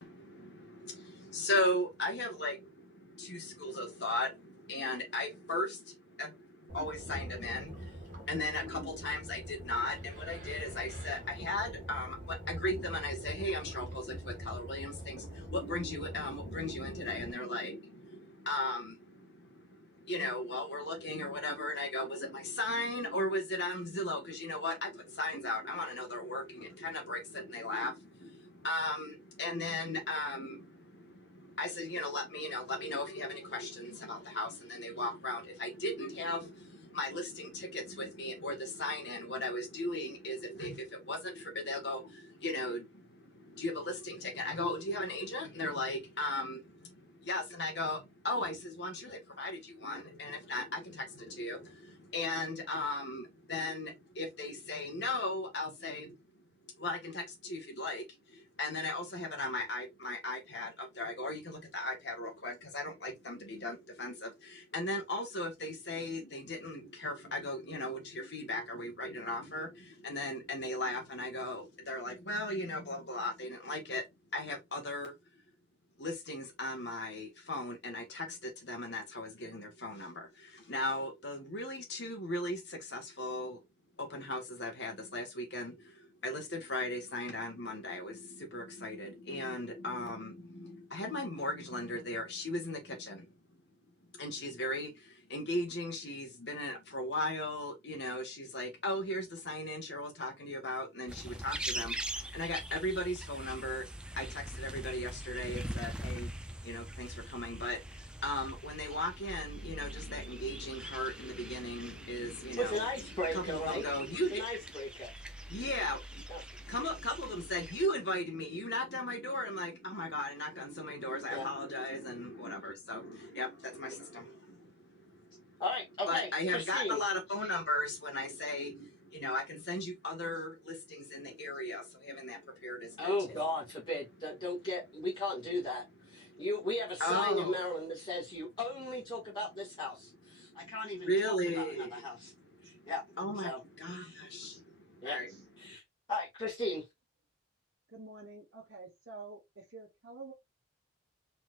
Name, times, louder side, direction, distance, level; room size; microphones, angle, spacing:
voice 1, 0.0-56.2 56.7-74.0 74.3-75.2 76.0-83.6 84.0-93.6 94.1-106.4 106.6-114.4 115.5-116.2 116.6-125.6 126.1-133.4 136.2-136.4 137.0-137.6 140.3-140.8 141.0-142.9 143.2-143.5 143.8-145.4 145.6-145.8, left 1 dB, 65° left, 1.6 m, -37 dB
sound 1, 6.7-17.3, right 1 dB, 45° right, 1.9 m, -45 dB
sound 2, 101.1-117.9, right 1 dB, 5° right, 0.4 m, -43 dB
voice 2, 112.6-113.8 114.3-115.1 116.3-116.4 121.3-121.5 125.6-127.0 133.0-142.3 142.6-143.0 143.4-143.6 143.9-144.2 145.0-145.2 145.6-145.8 146.1-146.8, left 2 dB, 25° left, 2.0 m, -36 dB
voice 3, 147.9-150.3, right 3 dB, 80° right, 1.3 m, -48 dB
4.3 x 4.1 x 2.5 m
head